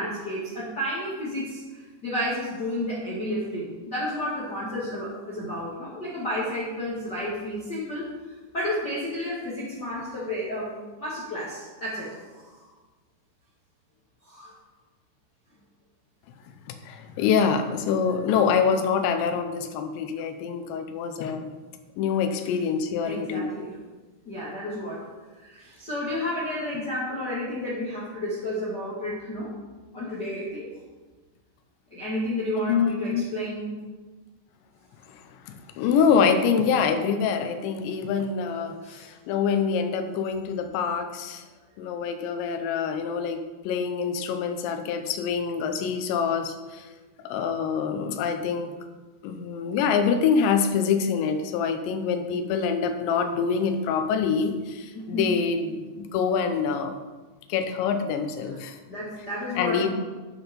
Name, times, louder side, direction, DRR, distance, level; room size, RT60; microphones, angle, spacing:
voice 1, 0.0-8.1 8.5-12.7 14.2-14.5 23.0-23.8 24.2-25.0 25.4-29.5 29.9-30.7 31.9-33.8 38.8-39.1 54.9-55.3 58.9-59.9, left 1 dB, 40° left, -8 dB, 1.6 m, -31 dB
voice 2, 16.7-21.5 22.0-23.5 32.5-33.3 35.1-41.4 41.8-46.9 47.3-48.7 49.2-57.0 57.5-58.8 59.6-59.9, left 6 dB, 85° left, 7 dB, 3.1 m, -25 dB
11.5 x 6.1 x 5.3 m, 1.3 s
omnidirectional pair, 5.1 m